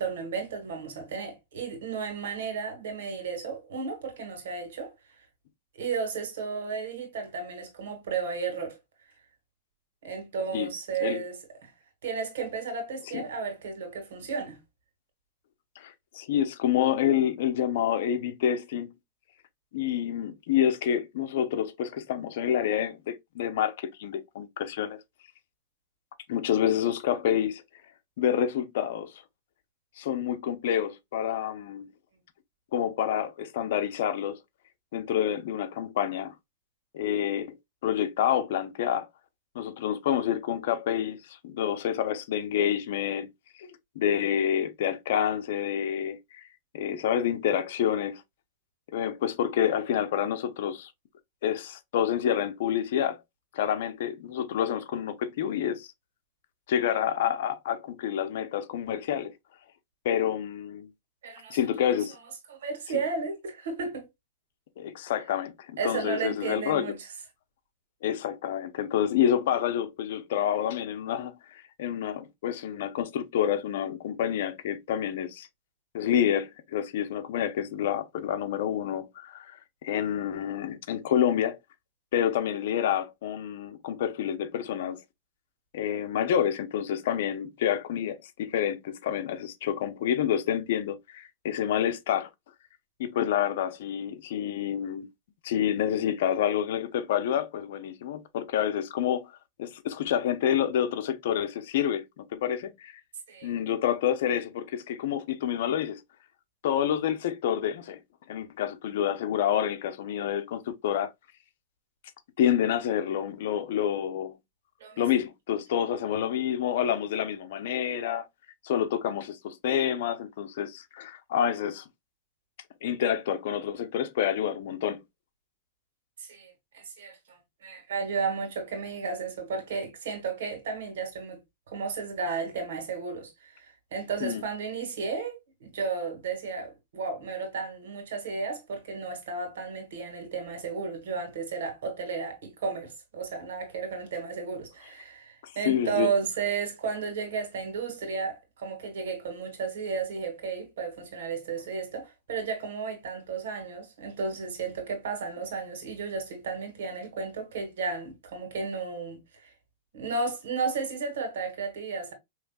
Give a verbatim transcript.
no en ventas vamos a tener. Y no hay manera de medir eso, uno, porque no se ha hecho, y dos, esto de digital también es como prueba y error. Sí, sí, Entonces, tienes que empezar a testear sí. a ver qué es lo que funciona. Sí, es como el, el llamado A/B testing. Y, y es que nosotros, pues que estamos en el área de, de- de marketing, de comunicaciones, muchas veces esos K P Is de resultados son muy complejos para, mm, como para estandarizarlos dentro de, de una campaña eh, proyectada o planteada. Nosotros nos podemos ir con K P Is, no sé, sabes, de engagement, de, de alcance, de, eh, sabes, de interacciones, eh, pues porque al final para nosotros es, todo se encierra en publicidad. Claramente nosotros lo hacemos con un objetivo y es llegar a, a- a- a cumplir las metas comerciales, pero mm, Pero siento que a nosotros no veces, somos sí, comerciales. exactamente. Eso no lo Entonces ese es el entienden rollo. muchos. Exactamente, entonces, y eso pasa, yo pues yo trabajo también en una, en una, pues en una constructora, es una compañía que también es, es líder, es así, es una compañía que es la, pues, la número uno en, en Colombia, pero también es liderada con, con perfiles de personas eh, mayores, entonces también llega con ideas diferentes, también a veces choca un poquito, entonces te entiendo ese malestar. Y pues la verdad, si, si, si necesitas algo que te pueda ayudar, pues buenísimo, porque a veces como es- escuchar gente de, lo- de otros sectores se sirve, ¿no te parece? Mm, Sí. Yo trato de hacer eso porque es que como, y tú misma lo dices, todos los del sector de, no sé, en el caso tuyo de asegurador, en el caso mío de constructora, tienden a hacer lo, lo, lo, Lo lo mismo. mismo. Entonces todos hacemos lo mismo, hablamos de la misma manera, solo tocamos estos temas, entonces a veces interactuar con otros sectores puede ayudar un montón. Sí, es cierto. Me, me ayuda mucho que me digas eso porque siento que también ya estoy muy como sesgada del tema de seguros. Entonces, Mm, cuando inicié, yo decía, wow, me brotan muchas ideas porque no estaba tan metida en el tema de seguros. Yo antes era hotelera, e-commerce, o sea, nada que ver con el tema de seguros. sí, sí, sí. Entonces, cuando llegué a esta industria, como que llegué con muchas ideas y dije, ok, puede funcionar esto, esto y esto, pero ya como voy tantos años, entonces siento que pasan los años y yo ya estoy tan metida en el cuento que ya como que no, no, no sé si se trata de creatividad,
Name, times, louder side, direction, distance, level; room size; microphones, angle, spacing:
voice 1, 0.0-4.9 5.8-8.8 10.0-11.7 12.0-14.6 61.2-61.6 62.5-64.1 65.8-67.0 103.3-103.5 114.8-115.0 126.2-127.4 127.6-131.4 131.7-159.5 159.9-162.1, right 5 dB, 90° right, 1.9 m, -33 dB
voice 2, 15.8-18.9 19.7-25.0 26.3-27.6 28.2-29.1 30.0-31.9 32.7-34.4 34.9-36.3 36.9-37.5 37.8-39.1 39.5-43.3 43.6-43.7 43.9-46.5 46.7-48.2 48.9-50.9 51.4-53.2 53.5-55.9 56.7-59.3 60.0-60.9 61.5-62.1 64.8-66.9 68.0-75.5 75.9-81.6 82.1-85.0 85.7-92.3 93.0-95.1 95.4-99.3 99.6-103.0 103.4-106.0 106.6-108.0 108.3-111.1 112.4-114.4 115.0-118.3 118.6-121.8 122.8-125.0 134.2-134.4 145.4-146.1, left 9 dB, 70° left, 0.7 m, -28 dB
4.9 x 3.2 x 2.3 m
supercardioid pair, 145°, 0 cm